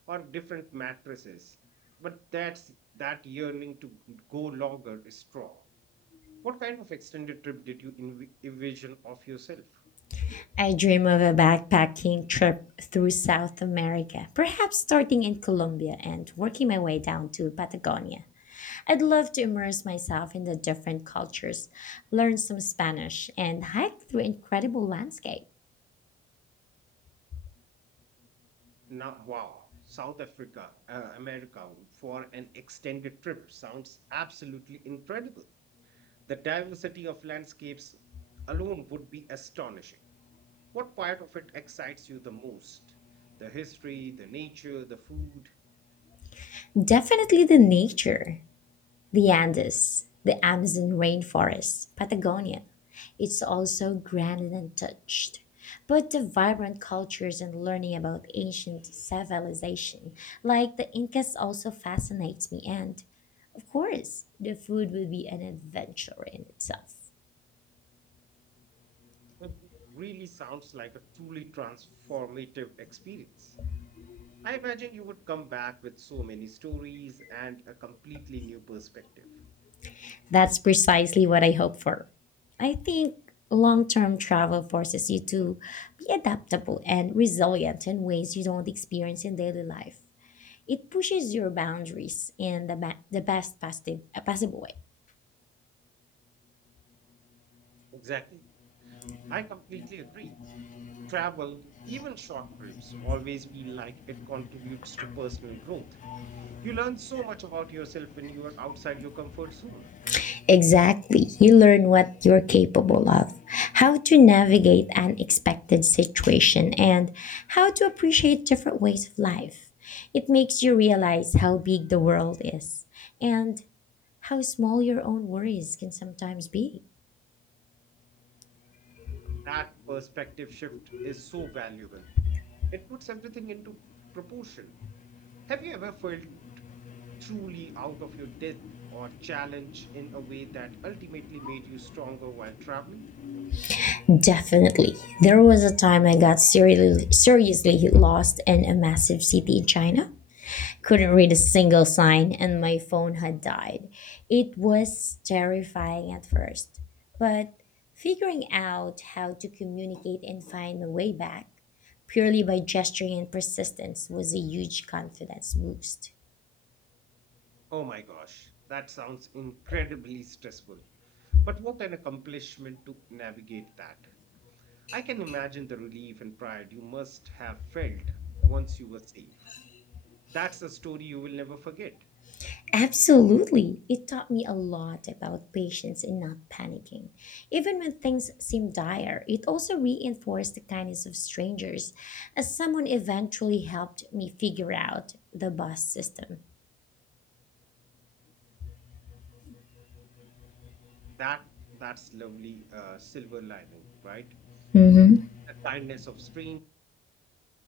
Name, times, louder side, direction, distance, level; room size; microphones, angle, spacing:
voice 1, 0.1-1.5 2.0-5.6 6.4-9.6 28.9-35.4 36.3-38.0 38.5-40.0 40.7-42.8 43.4-45.5 69.4-73.6 74.4-79.3 97.9-98.4 98.9-99.0 99.3-100.3 101.1-105.9 106.3-109.9 129.4-130.7 131.0-132.1 132.7-133.8 134.1-134.7 135.5-136.5 137.2-138.6 138.9-143.1 167.7-170.8 171.4-173.9 174.9-178.2 178.4-179.5 180.3-182.0 201.2-201.4 201.7-204.3 205.6-206.6, right 10 dB, 60° right, 0.6 m, -39 dB
voice 2, 10.1-12.6 12.9-18.2 18.5-25.4 46.4-48.4 49.1-52.6 52.9-55.3 55.6-58.8 59.1-62.9 63.7-64.1 64.4-66.1 66.6-66.8 74.1-74.2 79.8-82.0 82.6-83.1 83.5-89.8 90.7-94.0 94.3-94.7 99.0-99.3 100.5-101.1 102.9-103.1 105.0-105.2 106.1-106.7 110.1-119.5 119.8-122.6 123.0-123.6 124.2-126.7 129.3-129.4 131.0-131.1 132.3-132.4 136.8-137.2 141.4-141.6 143.2-150.1 150.4-156.6 157.2-157.5 158.0-161.4 162.1-165.1 165.4-165.9 179.5-179.6 182.4-195.0 195.3-196.4 204.7-205.3, left 7 dB, 40° left, 0.5 m, -24 dB
11.5 x 3.9 x 2.4 m
cardioid pair, 90°, 20 cm